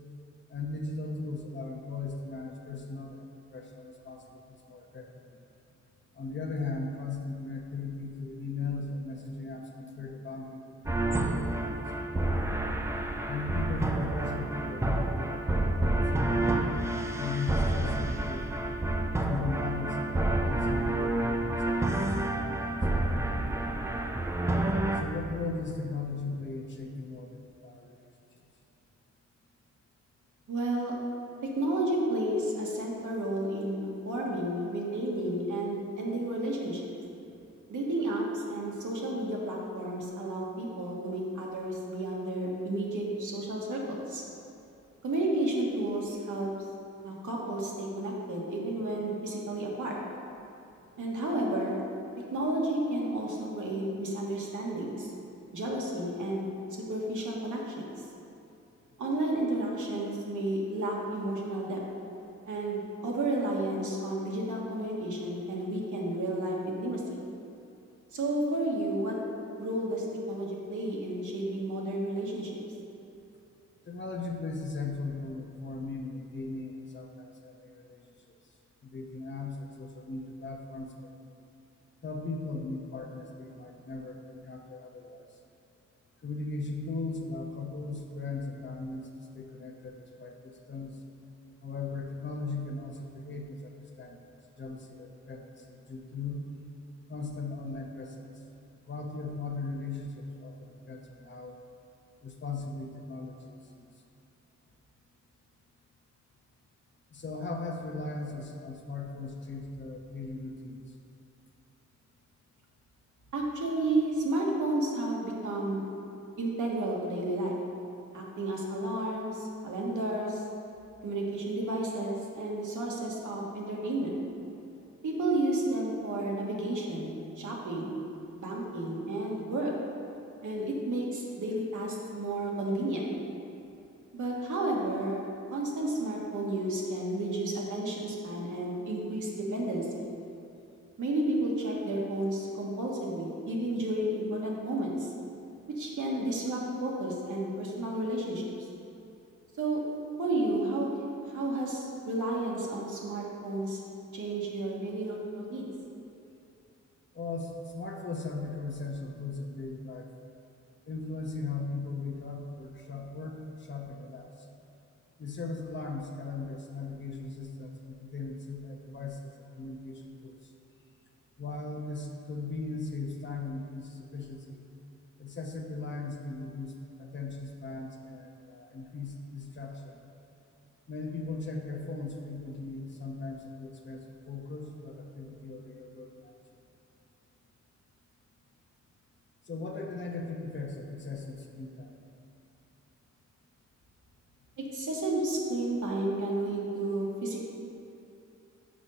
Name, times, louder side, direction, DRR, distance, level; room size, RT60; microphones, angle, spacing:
voice 1, 0.5-5.0 6.1-12.3 13.3-16.4 17.2-18.6 19.2-22.8 23.2-23.4 24.9-28.0 28.3-28.4 50.8-50.9 73.8-78.3 78.8-80.9 82.0-85.2 86.2-89.1 89.3-91.0 91.6-93.7 94.0-94.2 94.6-96.4 97.1-98.2 98.9-101.6 102.2-103.6 107.1-110.8 137.0-137.1 157.1-160.1 160.9-164.3 165.2-169.3 169.5-170.3 171.4-174.6 175.2-176.7 177.0-179.9 180.9-186.3 189.4-191.9, left 3 dB, 40° left, 2 dB, 0.7 m, -38 dB
sound 1, 10.9-25.0, right 1 dB, 10° right, 0.4 m, -29 dB
voice 2, 30.5-30.9 31.4-36.9 37.7-44.2 45.0-46.5 47.0-50.0 51.0-51.8 52.3-55.1 55.5-56.4 56.7-57.9 59.0-61.8 62.5-67.2 68.1-69.2 69.6-72.6 113.3-115.8 116.4-117.5 118.1-120.4 121.0-124.1 125.0-128.0 128.4-129.7 130.4-133.0 134.1-135.2 135.5-140.1 141.0-145.1 145.8-148.7 149.6-149.8 150.2-150.9 151.2-153.8 154.1-155.7 194.6-197.4, right 1 dB, 90° right, -3 dB, 1.4 m, -32 dB
6.2 x 5.0 x 5.5 m, 2.7 s
wide cardioid pair, 140°, 29 cm